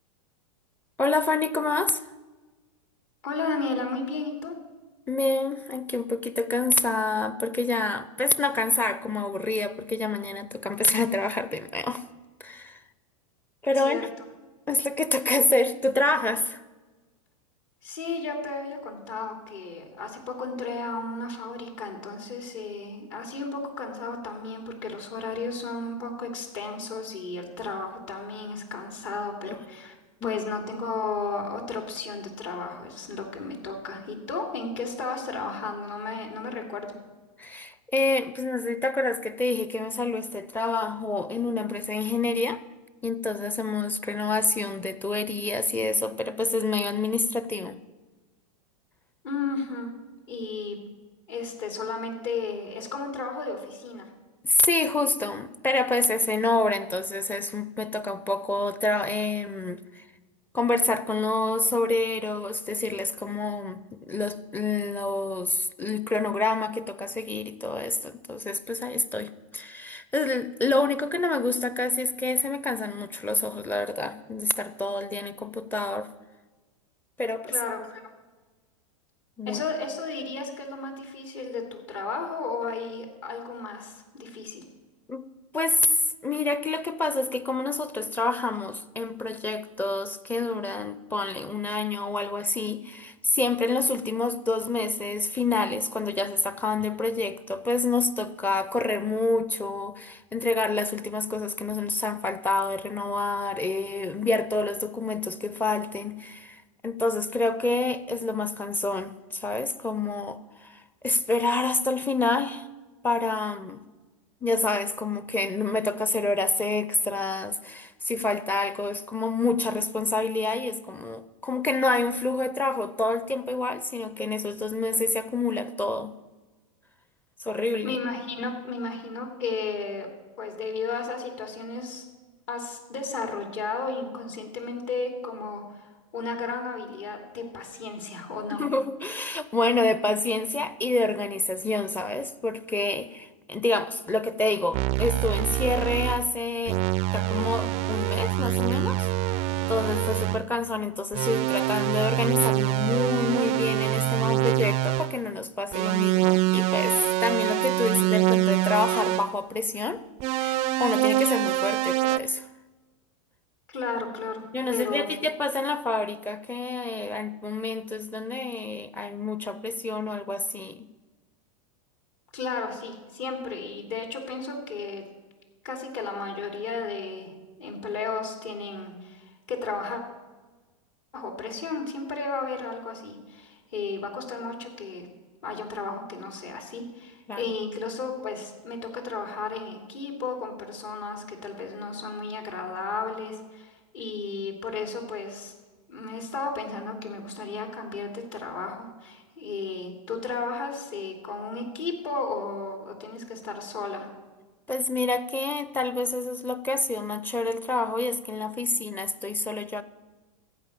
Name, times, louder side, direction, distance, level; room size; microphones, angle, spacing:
voice 1, 1.0-2.0 5.1-12.0 12.4-12.8 13.6-14.1 14.7-16.6 29.5-29.6 30.2-30.4 37.4-42.6 43.0-47.8 54.4-60.0 60.5-76.1 77.2-77.5 79.4-79.6 85.1-85.3 85.5-112.7 113.0-113.8 114.4-126.1 127.4-128.0 138.5-146.8 147.1-160.0 160.3-162.5 164.5-170.9 187.3-187.5 204.7-209.8, left 3 dB, 10° left, 0.6 m, -27 dB
voice 2, 3.2-4.5 13.8-14.1 17.8-30.0 30.2-37.0 49.2-49.9 50.3-50.8 51.3-54.1 77.5-78.0 79.5-84.6 127.8-130.1 130.4-132.0 132.5-138.6 163.7-164.4 164.7-165.1 172.3-175.0 175.6-177.3 177.6-180.0 181.1-185.1 185.4-195.5 195.9-204.1, left 4 dB, 65° left, 3.0 m, -33 dB
sound 1, 144.7-146.3 146.7-150.5 151.1-155.2 155.7-159.3 160.2-162.2, right 17 dB, 35° right, 0.4 m, -25 dB
15.0 x 5.3 x 8.5 m
hypercardioid pair, 110°, 18 cm